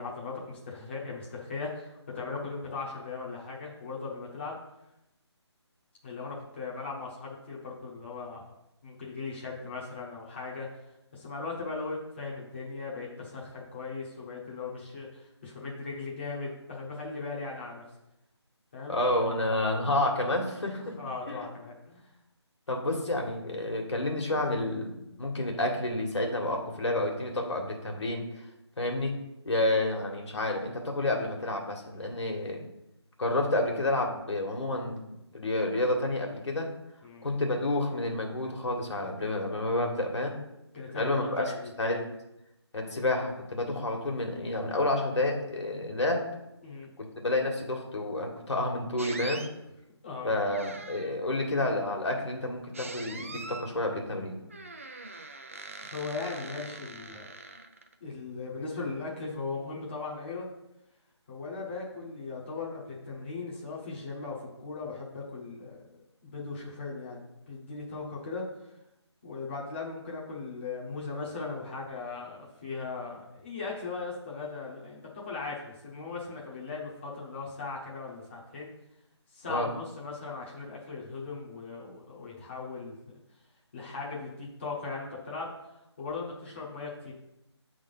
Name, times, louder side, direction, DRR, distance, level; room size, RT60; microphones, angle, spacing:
voice 1, 0.0-4.6 6.0-8.5 8.8-10.7 11.1-17.8 18.7-18.9 21.0-22.2 37.0-37.3 40.7-41.7 46.6-46.9 50.0-50.3 55.8-57.3 58.0-60.5 61.3-67.2 67.5-68.8 69.2-78.7 79.3-83.1 83.7-87.1, left 4 dB, 25° left, -4 dB, 1.0 m, -38 dB
voice 2, 18.9-20.9 21.3-21.5 22.7-28.5 28.8-29.1 29.5-32.6 33.2-35.0 35.3-36.7 37.2-40.4 40.9-41.4 41.8-42.1 42.7-46.3 47.0-49.4 50.2-54.3 79.5-79.7, left 1 dB, 75° left, 1 dB, 1.8 m, -29 dB
sound 1, 49.0-49.5 50.5-51.3 52.7-53.7 54.5-57.9, right 3 dB, 30° right, 0.4 m, -43 dB
7.5 x 3.7 x 5.4 m, 0.89 s
figure-of-eight pair, 170°, 15 cm